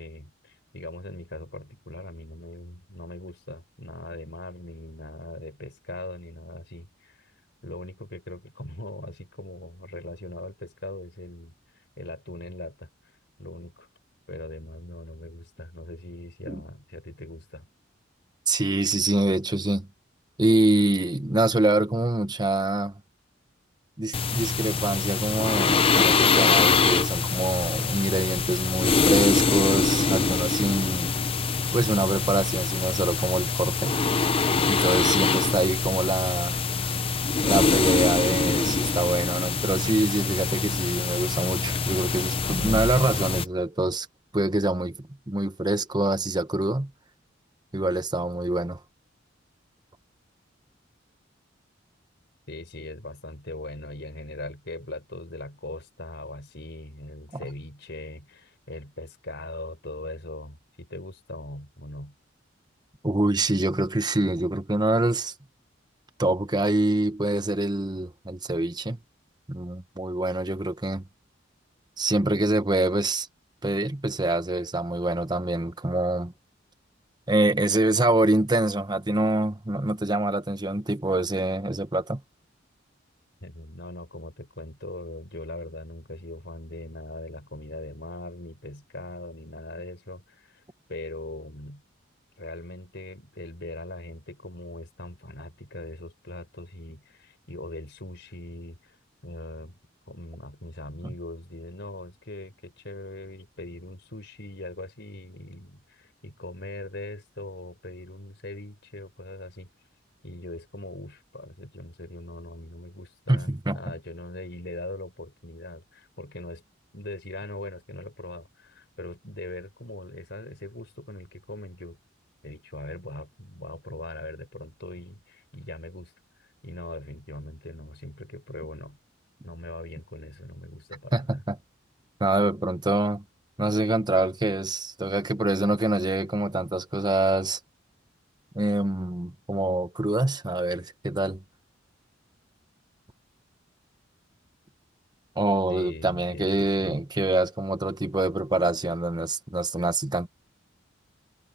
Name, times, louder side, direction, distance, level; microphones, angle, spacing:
voice 1, 0.0-7.3 7.6-12.9 13.4-13.9 14.3-17.7 52.5-62.1 83.4-90.6 90.9-91.8 92.4-98.9 99.2-99.8 100.1-109.7 110.2-116.6 116.9-122.0 122.4-126.1 126.6-129.0 129.4-131.4 145.7-147.0, left 1 dB, 60° left, 5.2 m, -40 dB
voice 2, 18.5-19.9 20.4-22.9 24.0-31.1 31.7-34.0 34.6-36.6 37.4-44.1 44.3-46.9 47.7-48.8 57.3-57.5 63.0-65.3 66.2-69.0 69.5-71.0 72.0-73.3 73.6-76.3 77.3-82.2 101.0-101.1 113.3-113.8 131.1-131.6 132.2-133.2 133.6-137.6 138.5-141.4 145.4-150.3, right 2 dB, 20° right, 1.1 m, -25 dB
sound 1, 24.1-43.4, left 4 dB, 30° left, 0.7 m, -24 dB
head